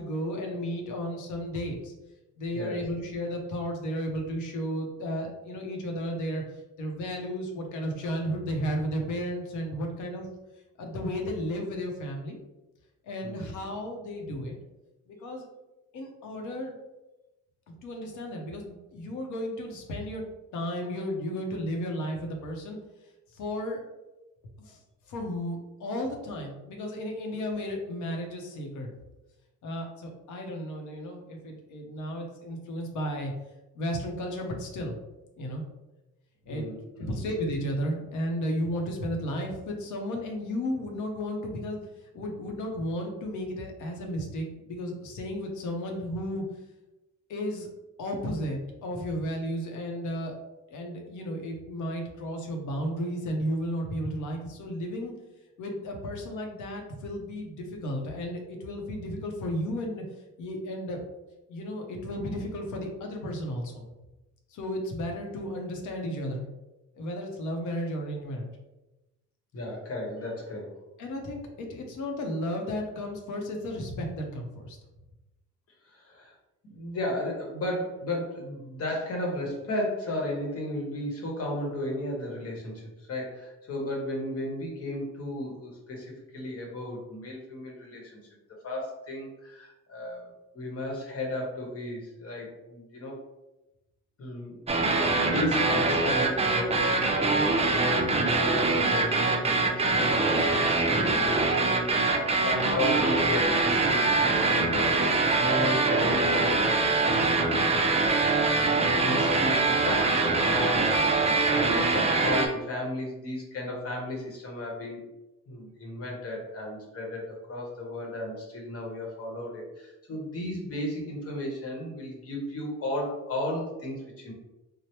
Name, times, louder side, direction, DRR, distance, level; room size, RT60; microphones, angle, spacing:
voice 1, 0.0-1.9 2.4-6.4 6.8-10.3 10.8-12.4 13.0-14.5 15.1-15.5 15.9-16.8 17.7-20.2 20.5-22.8 23.3-23.8 24.6-24.8 25.1-28.9 29.6-33.3 33.7-35.0 35.4-35.6 36.5-36.6 37.0-41.9 42.1-46.4 47.3-47.7 48.0-50.4 50.7-55.1 55.6-60.0 60.4-61.0 61.5-63.9 64.5-66.5 66.9-68.5 71.0-74.8, equal, 80° left, 2 dB, 0.7 m, -33 dB
voice 2, 36.5-37.2 69.5-70.8 75.8-76.3 76.6-88.2 88.6-93.2 94.2-94.6 95.1-96.9 97.2-108.0 108.3-111.0 111.5-115.0 115.5-124.3, left 1 dB, 50° left, -1 dB, 1.0 m, -34 dB
AC style E B D chords, 94.7-112.5, right 3 dB, 20° right, 0.4 m, -24 dB
3.2 x 2.0 x 2.8 m, 1.0 s
cardioid pair, 90°, 30 cm